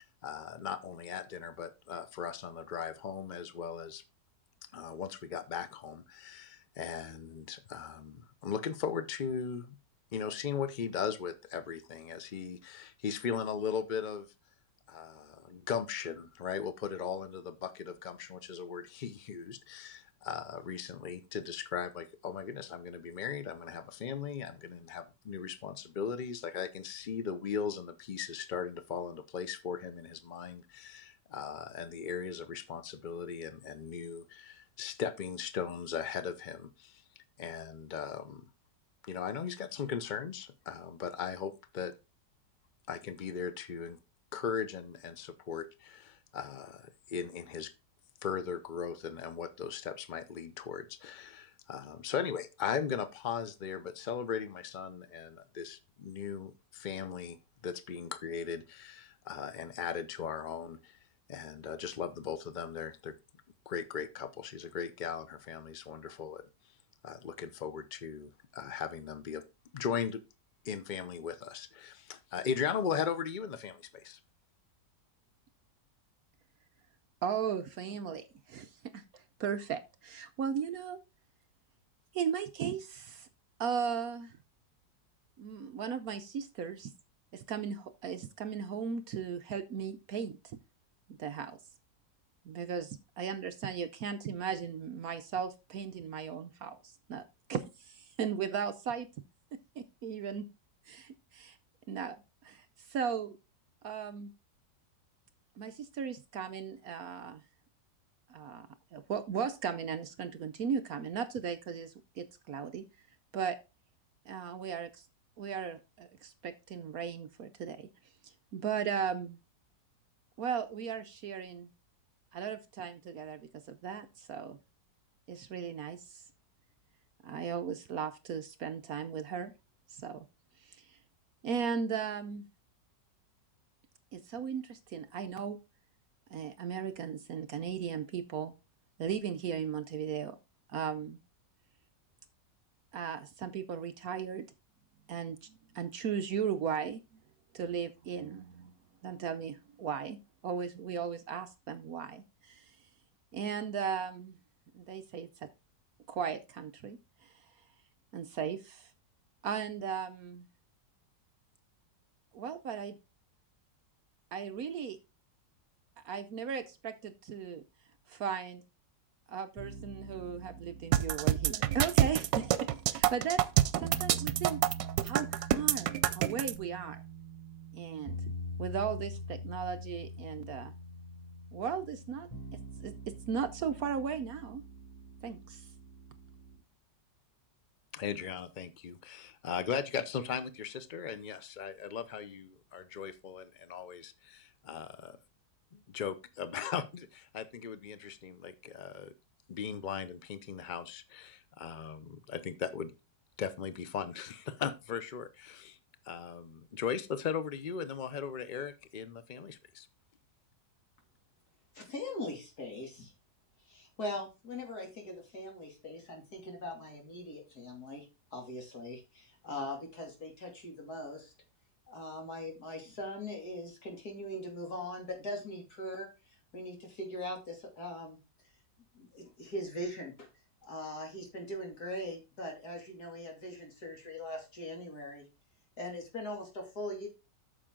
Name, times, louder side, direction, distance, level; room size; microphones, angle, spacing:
voice 1, 0.0-4.0 4.7-9.8 10.1-14.3 14.9-37.0 37.4-38.5 39.0-41.9 42.9-44.0 44.3-47.7 48.2-61.0 61.3-63.1 63.7-66.5 67.0-69.4 69.7-70.2 70.6-74.2 187.9-195.2 195.7-199.1 199.5-202.9 203.4-205.8 206.1-209.9, left 7 dB, 85° left, 0.4 m, -38 dB
voice 2, 77.2-81.0 82.1-83.3 83.6-84.4 85.4-86.9 87.3-90.6 91.2-91.6 92.4-99.1 99.5-100.5 100.9-101.6 101.9-103.4 103.8-104.3 105.6-107.4 108.3-112.9 113.3-113.6 114.3-115.1 115.4-117.9 118.2-119.4 120.4-121.7 122.3-124.6 125.3-126.2 127.2-129.5 129.9-130.3 130.6-131.0 131.4-132.5 134.1-135.6 136.3-138.5 139.0-140.4 140.7-141.2 142.9-144.5 145.1-147.0 147.5-148.7 149.0-152.7 153.3-154.4 154.7-155.5 156.1-157.3 158.1-158.9 159.4-160.5 162.3-163.0 164.3-165.0 166.0-167.6 168.1-168.6 169.3-173.4 173.8-174.6 175.0-175.9 176.1-177.0 177.7-178.2 178.6-180.7 181.5-184.6 185.2-185.7, right 7 dB, 65° right, 1.0 m, -37 dB
sound 1, 169.6-186.6, right 2 dB, 5° left, 5.2 m, -44 dB
sound 2, 170.9-176.5, right 12 dB, 85° right, 1.3 m, -27 dB
voice 3, 211.7-213.1 213.7-221.3 221.9-226.1 226.5-228.2 228.9-230.3 230.6-235.2 235.8-237.1, left 1 dB, 60° left, 3.2 m, -41 dB
9.0 x 6.7 x 3.8 m
omnidirectional pair, 1.9 m